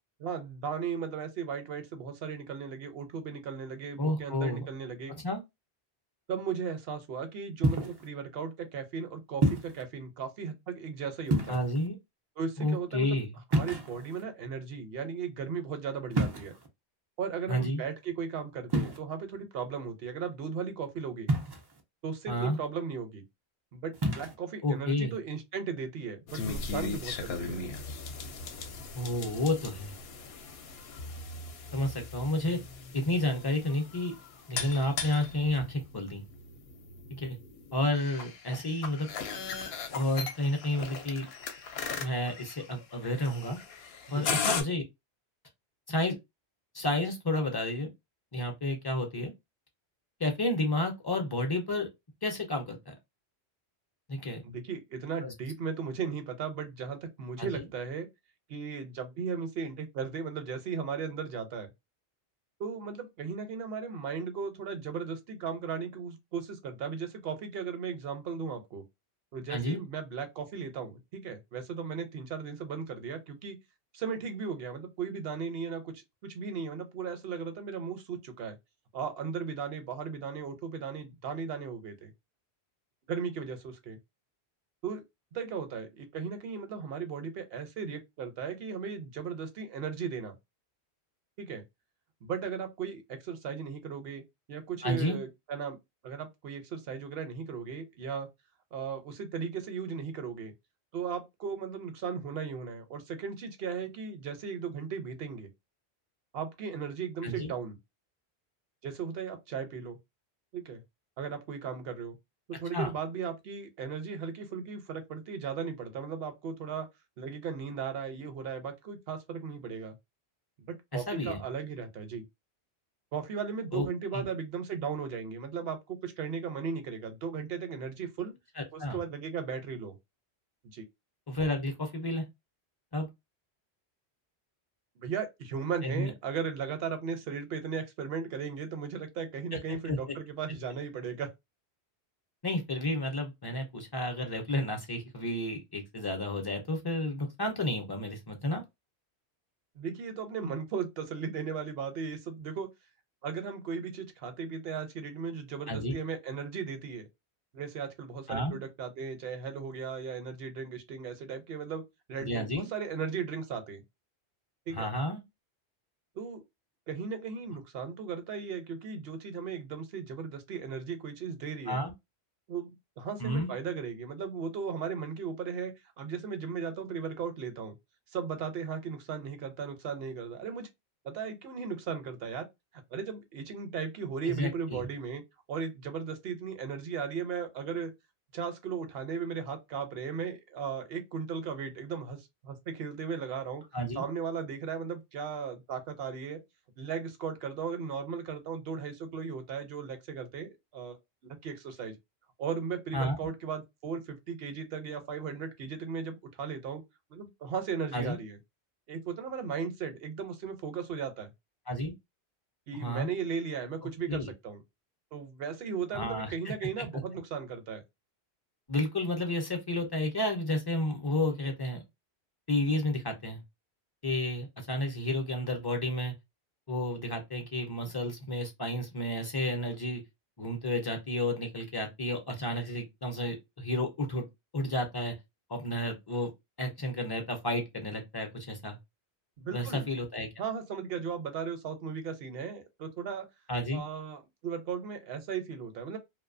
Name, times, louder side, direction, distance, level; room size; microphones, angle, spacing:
voice 1, 0.2-5.1 6.3-11.6 12.4-13.2 13.5-16.5 17.2-21.3 22.0-23.2 23.7-27.6 44.1-44.4 54.4-58.1 58.5-61.7 62.6-68.8 69.3-73.6 73.9-78.6 78.9-82.1 83.1-84.0 84.8-85.0 85.3-90.4 91.4-91.6 92.2-94.2 94.5-95.8 96.0-98.3 98.7-100.5 100.9-105.5 106.3-107.8 108.8-110.0 110.5-110.8 111.2-112.2 112.5-116.9 117.2-120.0 120.6-122.2 123.1-128.3 128.7-129.9 130.6-130.9 135.0-141.3 149.8-152.7 153.2-157.1 157.5-161.8 162.1-163.8 164.7-164.9 166.2-166.4 166.9-171.8 172.5-177.8 178.1-180.7 181.0-182.4 182.9-185.2 185.5-187.9 188.3-193.6 194.0-196.4 196.8-201.0 201.2-201.9 202.4-206.8 207.1-208.4 208.9-211.3 212.7-214.6 215.1-217.8 239.4-239.9 240.4-243.2 243.7-246.0, right 6 dB, 70° right, 0.8 m, -36 dB
voice 2, 4.0-4.7 5.2-5.4 11.5-12.0 12.6-13.3 17.5-17.8 22.3-22.6 24.6-25.1 28.9-29.9 31.7-32.6 32.9-34.1 34.5-36.2 37.1-37.4 37.7-39.1 39.9-41.3 41.9-43.6 44.1-44.8 45.9-46.2 46.7-47.9 48.3-49.3 50.2-51.9 52.2-52.9 54.1-54.4 55.2-55.3 57.4-57.6 69.5-69.8 94.8-95.2 107.2-107.5 112.7-112.9 120.9-121.4 123.7-123.9 124.1-124.3 128.6-129.0 131.3-132.2 132.9-133.1 135.8-136.1 139.7-140.1 142.4-148.6 155.7-155.9 158.3-158.6 162.2-162.7 164.7-165.2 171.7-171.9 173.2-173.5 184.2-184.8 193.7-194.0 202.9-203.2 207.9-208.2 211.7-211.9 212.7-213.1 214.1-214.3 215.9-216.3 218.7-221.8 222.5-223.4 224.0-226.1 226.7-230.0 230.4-234.3 234.5-235.2 235.5-236.3 236.6-238.8 239.5-240.3 243.5-243.8, left 1 dB, 30° left, 0.4 m, -31 dB
sound 1, 7.6-8.1 9.4-9.8 11.2-11.9 13.5-14.2 16.1-16.7 18.7-19.0 21.3-21.8 23.9-24.3, right 1 dB, 40° right, 0.4 m, -28 dB
sound 2, 26.3-44.6, left 5 dB, 70° left, 0.8 m, -38 dB
2.6 x 2.1 x 2.5 m
omnidirectional pair, 1.1 m